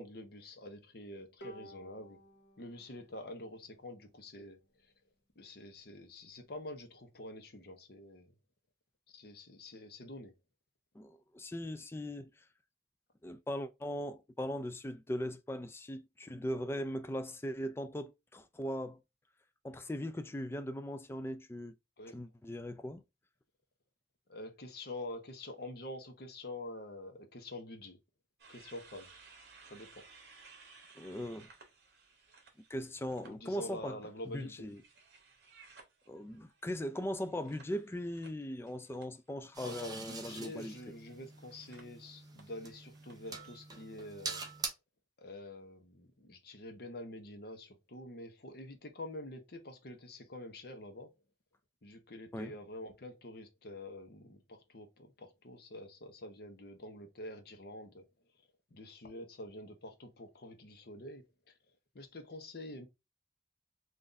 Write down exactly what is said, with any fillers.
Le bus a des prix euh, très raisonnables. Le bus il est à un euro cinquante, du coup c'est c'est c'est c'est c'est pas mal je trouve pour un étudiant, c'est c'est c'est c'est c'est donné. Si, si, euh, parlons, parlons de sud de l'Espagne, si tu devrais me classer ton top trois entre ces villes que tu viens de me mentionner, tu, tu Oui. me dirais quoi? Euh, question question ambiance ou question euh, question budget. Question femme, ça dépend. Euh, question, commençons Disons la, par la globalité. budget. Euh, qu'est-ce- Commençons par budget, puis on se, on se penchera vers la Budget, je, globalité. je vais te conseiller d'aller surtout vers tout ce qui est euh, Euh, je dirais Ben Al-Medina surtout, mais il faut éviter quand même l'été parce que l'été c'est quand même cher là-bas. Vu que l'été il y Oui. a vraiment plein de touristes euh, partout, partout, ça, ça, ça vient de d'Angleterre, d'Irlande, de Suède, ça vient de partout pour profiter du soleil. Mais je te conseille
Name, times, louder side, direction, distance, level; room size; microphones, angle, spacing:
voice 1, 0.0-2.2 2.6-4.9 5.4-8.3 9.1-10.3 22.0-22.2 24.3-28.0 28.5-29.1 29.7-30.0 33.2-34.7 39.6-44.4 45.2-51.1 51.8-58.1 58.7-61.2 61.9-62.9, left 1 dB, 55° left, 0.8 m, -47 dB
Bowed string instrument, 1.4-4.7, right 1 dB, 80° left, 1.2 m, -56 dB
voice 2, 10.9-12.3 13.2-19.0 19.6-21.7 22.1-23.0 31.0-31.5 32.7-34.0 34.2-34.8 36.1-40.7 52.3-52.6, equal, 15° left, 0.3 m, -39 dB
sound 1, 28.4-33.3 33.7-39.4 39.7-40.0 40.9-43.6, right 4 dB, 60° right, 1.2 m, -60 dB
sound 2, 39.5-44.7, right 4 dB, 20° right, 0.7 m, -45 dB
3.9 x 2.5 x 3.3 m
head